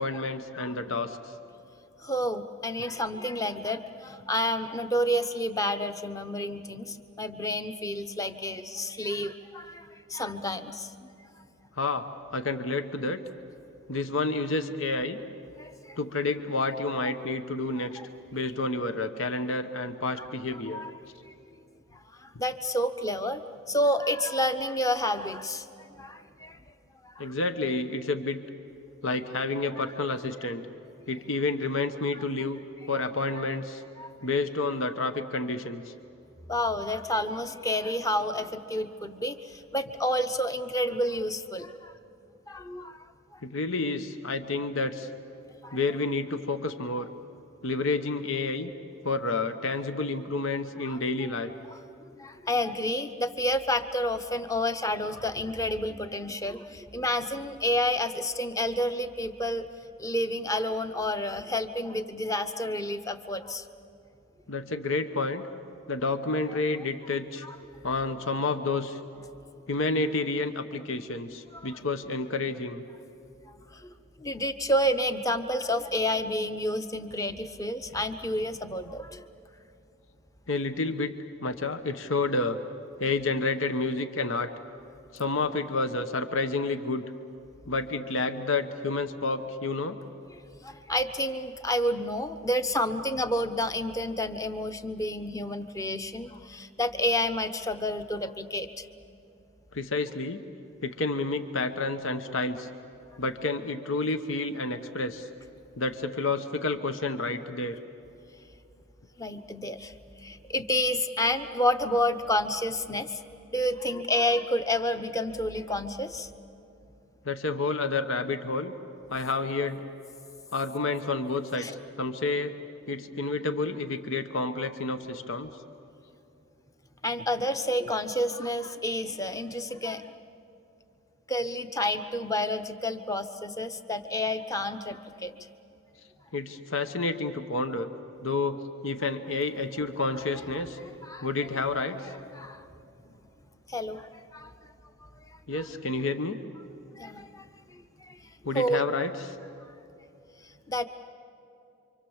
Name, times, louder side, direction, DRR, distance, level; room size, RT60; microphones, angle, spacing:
voice 1, 0.0-1.3 11.8-12.0 12.3-13.2 13.9-15.2 16.0-18.0 18.3-20.8 27.2-28.4 29.0-30.7 31.1-32.6 32.9-33.8 34.2-35.9 43.4-45.1 45.7-47.1 47.6-48.7 49.0-51.5 64.5-65.5 65.9-67.5 67.8-69.0 69.7-72.8 80.5-81.1 81.4-82.6 83.0-84.5 85.1-87.0 87.7-90.0 99.7-100.4 100.8-102.7 103.2-105.3 105.8-107.8 117.2-118.7 119.1-119.8 120.5-122.6 122.9-125.5 136.3-137.9 138.2-140.8 141.2-142.1 145.5-146.4 148.4-149.4, left 3 dB, 75° left, 9 dB, 1.0 m, -29 dB
voice 2, 2.0-10.9 15.6-16.0 17.0-17.1 17.9-18.1 20.7-20.9 21.3-21.4 21.9-23.4 23.7-26.6 27.0-27.3 32.1-32.2 34.0-34.2 36.5-41.9 42.5-43.0 43.3-43.4 45.6-45.8 50.8-51.0 51.7-51.8 52.2-59.7 60.0-63.7 67.4-67.6 71.5-71.8 73.5-79.3 90.3-98.9 109.2-113.2 113.5-116.3 121.6-121.7 127.0-130.1 131.3-135.3 141.0-141.3 142.3-142.7 143.1-143.2 143.7-144.5 145.0-145.6 147.0-148.8 150.4-150.8, left 1 dB, 15° left, 9 dB, 0.9 m, -30 dB
28.0 x 25.0 x 7.2 m, 2.9 s
head